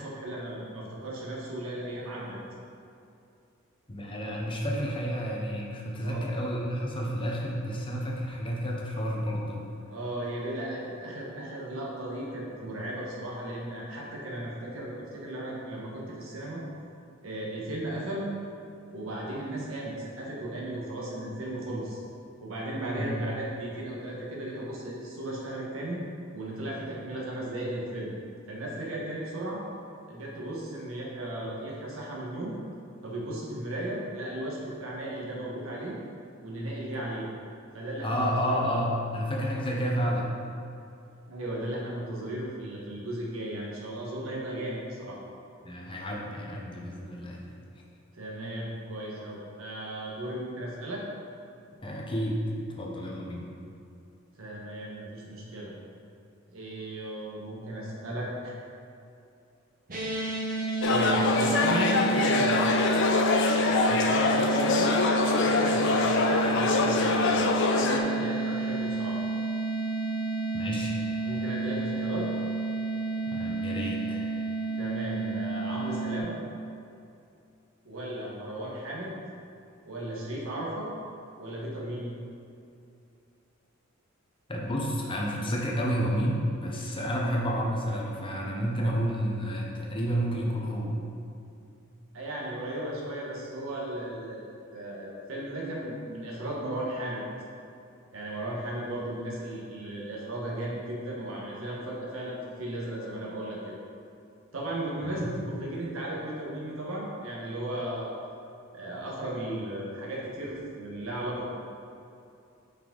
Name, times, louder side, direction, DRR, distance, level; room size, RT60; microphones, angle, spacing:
voice 1, 0.0-2.4 6.0-6.2 9.9-16.6 17.2-18.3 18.9-22.0 22.4-26.0 26.3-28.1 28.5-29.6 30.1-32.5 33.0-35.9 36.4-37.2 37.7-38.6 41.3-45.2 48.1-51.0 54.4-55.7 56.5-58.5 60.9-63.2 63.5-64.9 65.2-69.2 71.2-72.3 74.8-76.4 77.8-79.1 79.8-80.9 81.4-82.1 92.1-97.2 98.1-103.8 104.5-108.1 108.7-111.5, right 1 dB, 85° right, -4 dB, 1.3 m, -35 dB
voice 2, 3.9-9.6 23.0-23.1 38.0-40.3 45.6-47.4 51.8-52.4 52.8-53.5 70.5-70.9 73.3-74.2 84.5-91.0 105.0-105.3, equal, 25° left, -2 dB, 0.8 m, -30 dB
sound 1, 59.9-76.2, right 3 dB, 45° right, 0.9 m, -30 dB
sound 2, 60.8-68.0, left 3 dB, 60° left, 0.5 m, -24 dB
5.3 x 5.0 x 3.8 m, 2.6 s
head